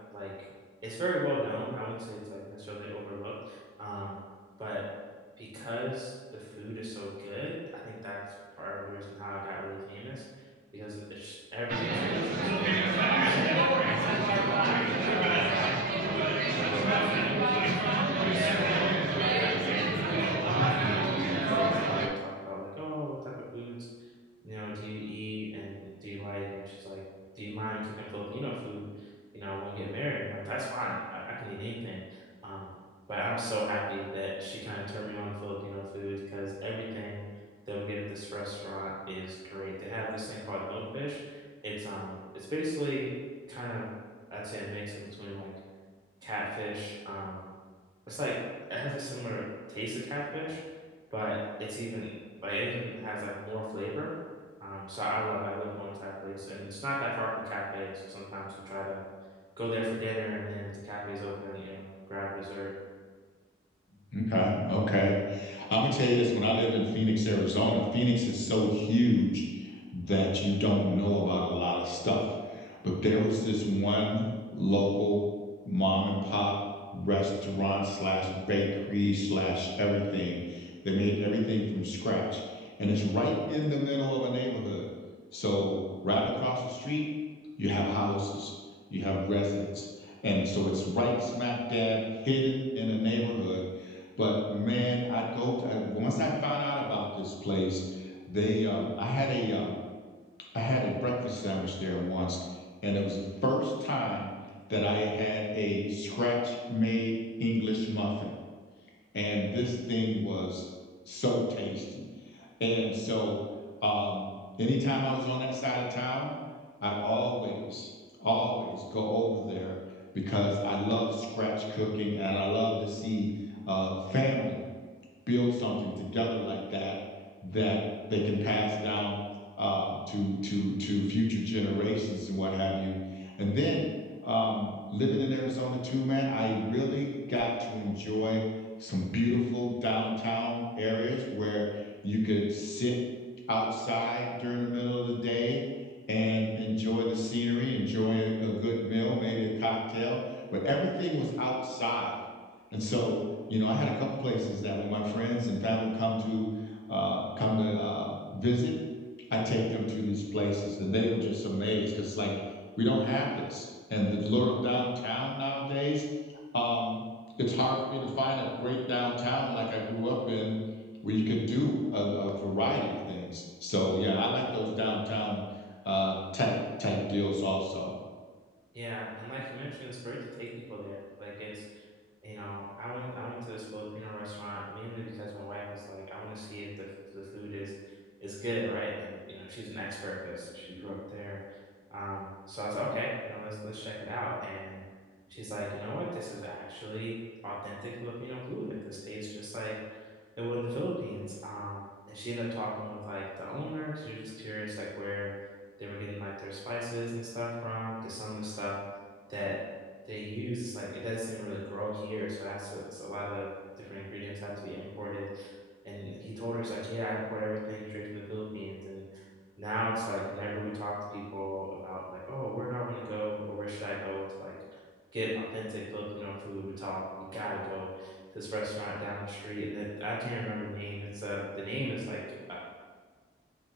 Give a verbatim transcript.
like it's very well known. I wouldn't say it's like necessarily overlooked. Um, but because the food is so good, I think that's part of the reason how it got really famous because it's just, everything is delicious. And people like talk about like, oh, what type of foods, you know, do you eat and do you like? And she's like, do you mind cooking Filipino food? You know, when we get married. I'm like, that's fine. I, I can eat anything. Um, but I'm so happy that she kind of turned me on to Filipino food because everything that we get at this restaurant is great. They have this thing called milkfish. It's um, it's basically kind of I'd say a mix in between like catfish. Um, it's like it has a similar taste of catfish, but it's even like it even has like more flavor. Um, so I love I live going to that place, and it's not that far from cafe. So sometimes we try to go there for dinner, and then if the cafe's open, you know, grab dessert. Okay, okay. I'm gonna tell you this, when I lived in Phoenix, Arizona, Phoenix is so huge that you don't know about a lot of stuff. But there was this one local mom and pop restaurant slash bakery slash everything. They made everything from scratch. And it's right in the middle of a neighborhood. So right across the street, you have houses, you have residents. And so it's right smack dab hidden in a neighborhood. But man, I go to, once I found out about this place, they, um, I had a, um, I had a breakfast sandwich there once, and it was the first time that I had a scratch-made English muffin. And this thing was so tasty. And so, um, anytime I was on that side of town, I always, always go over there because I love scratch cooking and I love to see uh, family build something together like that that they can pass down uh, to to to future generations and what have you. And then um, living in Arizona too, man, I really got to enjoy some beautiful downtown areas where you could sit outside during the middle of the day and enjoy the scenery, enjoy a good meal, maybe a cocktail, but everything was outside. And so, you know, I had a couple places that when my friends and family come to uh, come to uh, visit, I take them to these places, and they were just amazed because, like, we don't have this. And the little downtown nowadays, um, it's hard for me to find a great downtown like I grew up in, where you can do a, a variety of things. So yeah, I like those downtown uh, type type deals also. Yeah, and like you mentioned, it's great to take people there. Like it's, you know, I went I went to this Filipino restaurant mainly because my wife was like, I want to see if the the food is is good, right? And you know, she's an expert at this. She grew up there. Um, so I was like, okay, you know, let's let's check it out. And she's like, you know what? This is actually authentic Filipino food. It just tastes just like it would in the Philippines. Um, and she ended up talking with like the owner. She was just curious like where they were getting like their spices and stuff from. Because some of the stuff that they use, it's like it doesn't really grow here, so that's it's a lot of different ingredients have to be imported. And he told her, he's like, yeah, I import everything straight from the Philippines. And now it's like whenever we talk to people about like, oh, where do I want to go or where should I go to like get authentic Filipino food, we talk, we gotta go to this restaurant down the street. And it, I can't remember the name. It's uh the name is like uh,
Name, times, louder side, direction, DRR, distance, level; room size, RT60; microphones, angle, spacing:
voice 1, 0.8-4.2 4.6-4.8 5.4-8.2 8.5-10.5 10.7-16.3 16.6-17.8 18.2-20.8 21.1-23.9 24.4-27.0 27.3-32.8 33.1-37.2 37.7-43.1 43.5-43.9 44.3-45.5 46.2-47.5 48.1-48.4 48.7-50.6 51.1-54.1 54.6-59.0 59.6-62.7 178.7-181.9 182.2-187.9 188.2-191.6 191.9-194.8 195.3-197.2 197.4-200.1 200.4-205.3 205.8-208.7 209.3-209.6 210.0-213.5 213.8-215.5 215.8-219.2 219.6-224.8 225.1-232.5, equal, 25° right, -5 dB, 0.9 m, -37 dB
sound 1, 11.7-22.1, right 2 dB, 45° right, 0.4 m, -28 dB
voice 2, 64.1-72.2 72.5-74.3 74.6-75.2 75.7-76.6 76.9-84.9 85.3-87.1 87.6-88.5 88.9-99.8 100.5-104.3 104.7-108.3 109.1-110.7 111.1-112.1 112.3-113.4 113.8-114.3 114.6-116.3 116.8-117.9 118.2-119.8 120.1-123.3 123.7-124.7 125.3-126.9 127.4-127.8 128.1-129.2 129.6-133.9 134.2-138.4 138.8-142.9 143.5-145.6 146.1-152.1 152.7-153.2 153.5-158.7 159.3-162.3 162.8-166.0 166.5-167.0 167.4-170.6 171.0-175.4 175.8-177.9, left 1 dB, 65° left, -1 dB, 0.8 m, -29 dB
6.3 x 2.6 x 3.1 m, 1.5 s
head